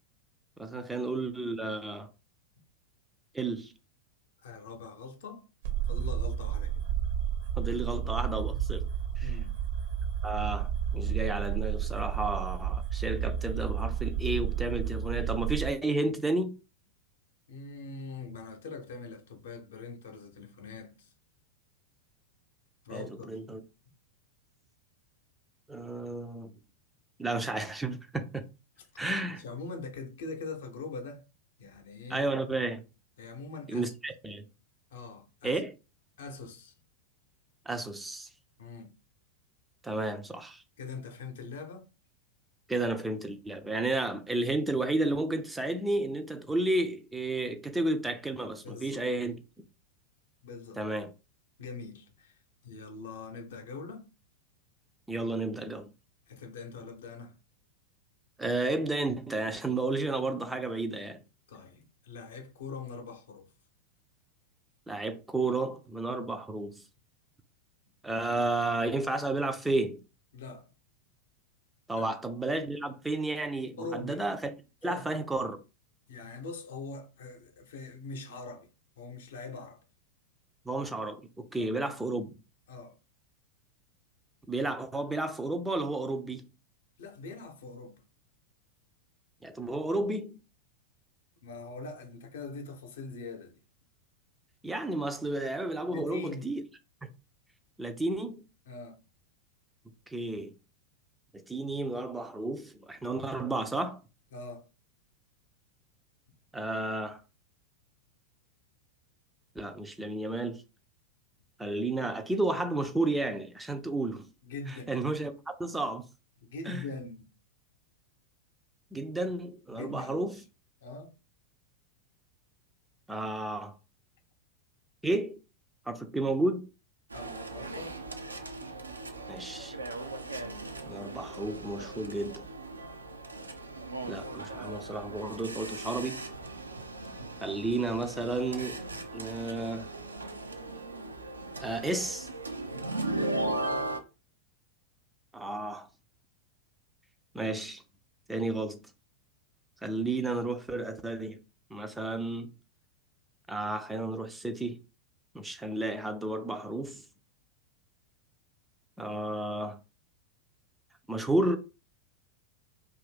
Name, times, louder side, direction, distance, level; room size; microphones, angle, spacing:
voice 1, 0.6-2.1 3.3-3.7 7.6-8.9 9.2-9.3 10.2-16.5 22.9-23.6 25.7-26.5 27.2-28.5 29.0-29.4 32.1-32.8 33.7-34.4 35.4-35.7 37.7-38.3 39.8-40.6 42.7-49.4 50.8-51.1 55.1-55.9 58.4-61.2 64.9-66.7 68.0-70.0 71.9-74.5 74.8-75.6 80.7-82.4 84.5-86.5 89.4-90.3 94.6-96.6 97.0-97.1 97.8-98.4 100.1-100.5 101.3-104.0 106.5-107.2 109.6-110.6 111.6-114.3 114.9-115.3 115.6-116.0 116.7-116.8 118.9-120.4 123.1-123.8 125.0-125.4 125.9-126.6 129.3-129.7 130.9-132.5 134.1-136.2 137.4-138.8 139.1-139.9 141.6-142.3 145.3-145.9 147.3-147.8 148.3-148.8 149.8-151.4 151.7-152.5 153.5-154.8 155.3-157.0 159.0-159.8 161.1-161.6, right 2 dB, 5° right, 0.4 m, -32 dB
voice 2, 4.4-5.5 5.8-6.8 9.2-9.6 17.5-21.1 22.8-23.4 29.2-31.2 31.6-32.3 33.2-33.9 34.9-35.6 36.2-36.7 38.6-38.9 40.8-41.9 48.6-49.0 50.4-50.8 51.6-54.1 56.3-57.4 61.5-63.5 70.3-70.7 72.0-72.1 73.8-74.2 74.8-75.2 76.1-78.7 79.0-79.8 81.5-81.7 82.7-82.9 87.0-88.0 91.4-93.6 95.9-96.5 98.7-99.0 104.3-104.7 114.4-114.9 116.5-117.3 119.7-120.3 120.8-121.1 127.1-128.0 143.2-143.9, left 3 dB, 60° left, 0.7 m, -43 dB
sound 1, 5.6-15.7, right 9 dB, 60° right, 0.7 m, -31 dB
sound 2, 127.1-144.0, right 2 dB, 80° right, 0.4 m, -38 dB
2.6 x 2.4 x 3.4 m
figure-of-eight pair, 90°, 0 cm